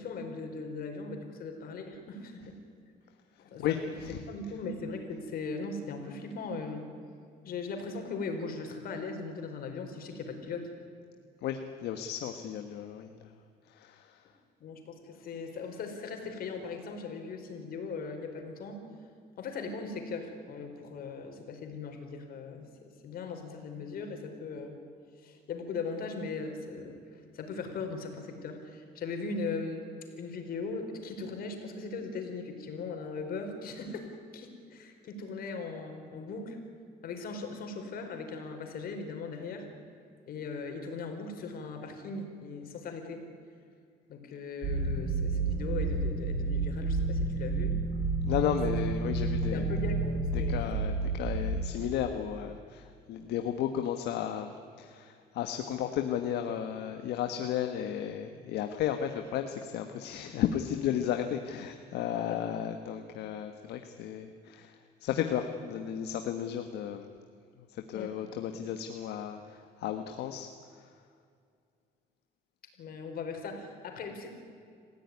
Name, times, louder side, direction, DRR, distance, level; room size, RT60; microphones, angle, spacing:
voice 1, 0.0-2.6 3.4-3.8 4.3-6.8 7.4-10.7 14.6-18.9 19.4-24.8 25.2-29.9 30.2-36.6 37.0-39.7 40.3-43.2 44.1-47.8 49.5-50.7 62.3-62.4 67.9-68.2 72.8-74.3, left 4 dB, 60° left, 5 dB, 4.6 m, -39 dB
voice 2, 3.6-4.2 11.4-13.3 13.7-14.2 48.3-49.7 50.3-67.1 67.7-70.5 70.8-70.9, left 9 dB, 80° left, 6 dB, 1.5 m, -34 dB
sound 1, 44.6-51.7, right 3 dB, 65° right, 6.8 m, -30 dB
27.5 x 15.5 x 9.8 m, 2.3 s
cardioid pair, 110°, 17 cm